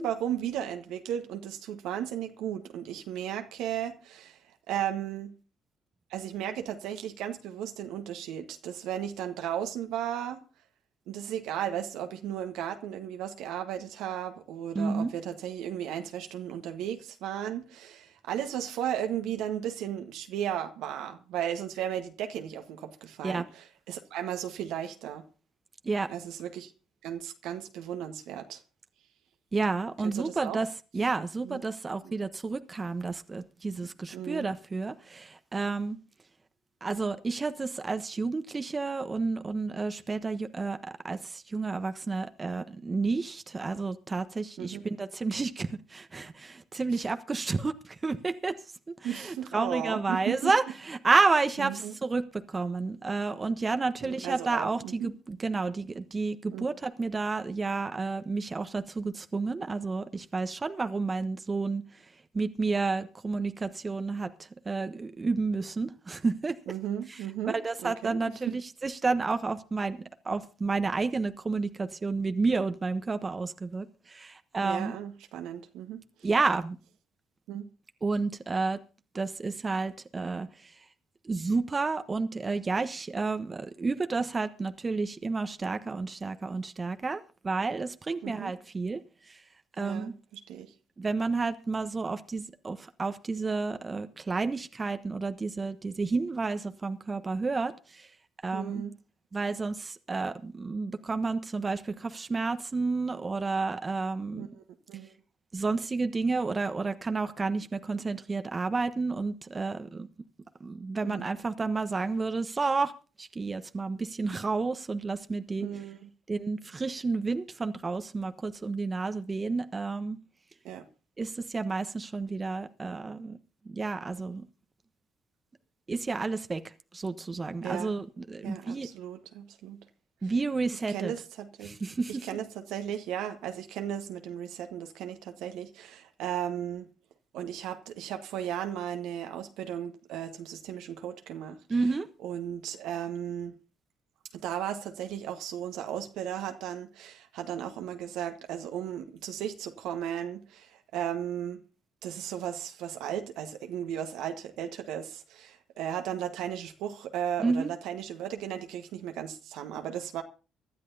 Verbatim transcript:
Warum wiederentwickelt und das tut wahnsinnig gut. Und ich merke, ähm, also ich merke tatsächlich ganz bewusst den Unterschied, dass wenn ich dann draußen war, und das ist egal, weißt du, ob ich nur im Garten irgendwie was gearbeitet habe oder mhm. ob wir tatsächlich irgendwie ein, zwei Stunden unterwegs waren. Alles, was vorher irgendwie dann ein bisschen schwer war, weil sonst wäre mir die Decke nicht auf den Kopf gefallen, ja. ist auf einmal so viel leichter. Ja. Also es ist wirklich ganz, ganz bewundernswert. Ja, und super, das dass, ja, super, dass es auch wieder zurückkam, dass, äh, dieses Gespür mhm. dafür. Ähm, Also ich hatte es als Jugendliche und, und äh, später ju- äh, als junger Erwachsener äh, nicht. Also tatsächlich, ich Mhm. bin da ziemlich, ge- ziemlich abgestumpft gewesen, Oh. traurigerweise. Aber ich habe es Mhm. zurückbekommen. Äh, und ja, natürlich hat Also da auch. auch die, Ge- genau, die, die Mhm. Geburt hat mir da ja äh, mich auch dazu gezwungen. Also ich weiß schon, warum mein Sohn mit mir Kommunikation hat äh, üben müssen, Mhm. weil Mhm. das hat dann Okay. natürlich sich dann auch auf mein, auf meine eigene Kommunikation mit mir und meinem Körper ausgewirkt. Ähm, Ja, spannend. Mhm. ja, Mhm. und äh, das ist halt äh, super. Und äh, ja, ich äh, übe das halt natürlich immer stärker und stärker und stärker, weil es bringt mir Mhm. halt viel. Ja, Ähm, verstehe ich. Wenn man halt mal so auf diese, auf, auf diese äh, Kleinigkeiten oder diese, diese Hinweise vom Körper hört, ähm, Mhm. weil sonst äh, bekommt man zum Beispiel Kopfschmerzen oder ähm, Mhm. Mhm. sonstige Dinge oder, oder kann auch gar nicht mehr konzentriert arbeiten. Und äh, wenn man einfach dann mal sagen würde, so, ich gehe jetzt mal ein bisschen raus und lass mir die, Mhm. den frischen Wind von draußen mal kurz um die Nase wehen, ähm, Ja. ist es ja meistens schon wieder, äh, ja, also ist ja alles weg, sozusagen. Ja, Also äh, ja, wie, absolut, absolut. wie Ich kenne resettet. es tatsächlich, ich kenne es tatsächlich, ja, also ich kenne das mit dem Resetten, das kenne ich tatsächlich. Ähm, und ich habe ich hab vor Jahren mal eine Ausbildung äh, zum systemischen Coach gemacht. Mhm. Und ähm, da war es tatsächlich auch so, unser Ausbilder hat dann, hat dann auch immer gesagt, also um zu sich zu kommen, ähm, das ist sowas, was alt, also irgendwie was alt, Älteres. Er hat dann lateinischen Spruch äh, oder Mhm. lateinische Wörter genannt, die kriege ich nicht mehr ganz zusammen, aber das war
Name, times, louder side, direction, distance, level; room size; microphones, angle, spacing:
voice 1, 0.0-4.4 4.7-5.4 6.1-10.4 11.1-25.2 26.1-26.7 27.0-28.6 30.0-30.6 31.4-31.6 32.0-32.1 34.1-34.5 44.6-44.8 46.9-47.1 49.0-50.5 51.6-51.9 54.0-55.1 56.5-56.7 66.7-67.6 67.8-68.2 68.5-68.6 74.6-76.3 77.5-77.7 88.2-88.5 89.8-90.7 98.5-98.9 104.3-104.6 104.9-105.1 111.0-111.3 115.6-116.1 120.6-120.8 127.6-127.9 128.4-129.8 130.2-130.3 130.7-136.9 137.3-141.9 142.2-143.5 144.3-151.6 152.0-160.2, right 10 dB, 70° right, 1.5 m, -35 dB
voice 2, 14.7-15.1 23.2-23.4 25.8-26.1 29.5-30.7 30.9-36.0 36.8-48.6 49.0-61.8 62.3-66.6 67.1-67.2 67.5-74.9 76.2-76.8 78.0-78.8 79.1-80.7 81.2-89.0 89.3-89.4 89.8-90.1 91.0-98.1 98.4-98.8 99.3-104.5 105.5-110.1 110.6-112.9 113.2-115.7 116.3-120.2 121.2-123.4 123.7-124.4 125.9-126.6 126.9-128.9 130.2-131.1 131.6-132.2 141.7-142.1 157.4-157.7, right 4 dB, 30° right, 1.2 m, -30 dB
24.5 x 13.0 x 2.8 m
hypercardioid pair, 45°, 0 cm